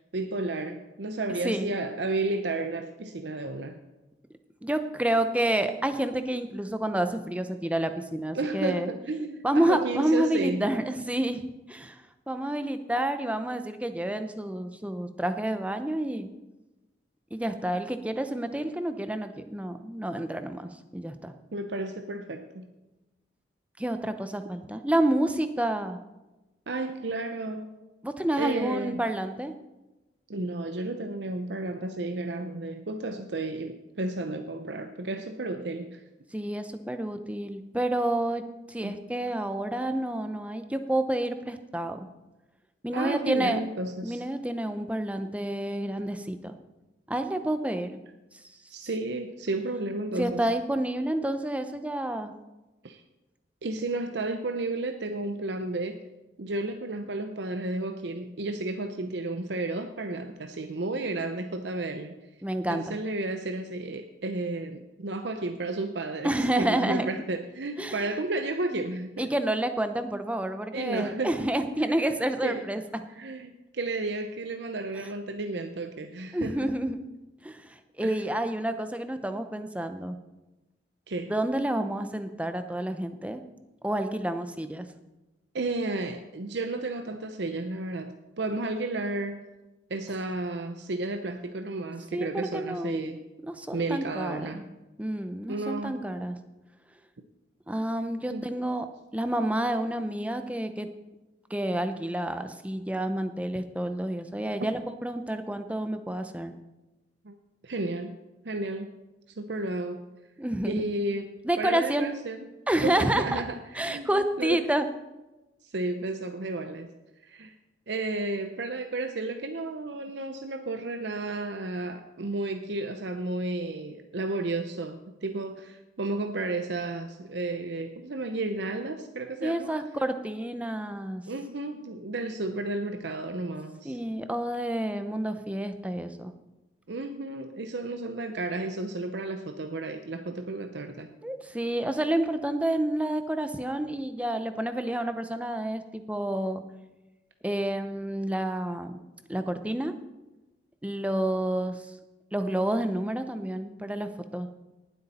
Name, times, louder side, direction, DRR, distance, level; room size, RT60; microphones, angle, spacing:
voice 1, 0.0-3.8 8.3-10.7 21.5-22.7 26.7-27.7 28.4-29.0 30.3-36.0 38.8-39.0 42.9-44.2 48.7-50.5 52.8-53.0 53.6-56.0 56.4-62.1 62.7-69.3 70.7-71.4 71.9-72.1 72.4-72.6 73.1-76.7 78.0-78.2 81.1-81.3 85.5-89.4 89.9-93.2 93.7-94.6 95.5-96.0 98.3-98.5 104.6-104.7 107.2-107.3 107.6-108.2 108.4-109.0 109.3-110.1 110.7-112.4 112.8-114.6 115.6-116.9 117.2-117.5 117.9-129.7 131.3-134.0 136.9-141.1, right 2 dB, 70° right, 7 dB, 0.7 m, -32 dB
voice 2, 4.6-8.9 9.4-11.4 11.7-16.3 17.3-21.3 23.8-26.0 28.0-29.5 36.3-38.4 38.7-42.0 42.8-43.6 44.0-46.5 47.1-47.9 50.2-52.3 62.4-63.0 66.2-67.1 67.8-68.1 68.7-68.8 69.2-72.8 76.3-77.0 77.4-80.2 81.3-83.4 83.8-84.9 92.1-93.1 93.4-94.6 95.0-96.4 97.7-98.9 99.1-100.9 101.5-106.5 110.4-110.8 111.4-112.1 112.7-113.4 113.7-114.9 129.4-131.2 133.8-136.3 141.2-146.6 147.4-149.0 149.3-149.9 150.8-151.9 152.3-154.5, right 1 dB, 5° right, 8 dB, 0.7 m, -29 dB
18.5 x 8.1 x 4.2 m, 1.0 s
head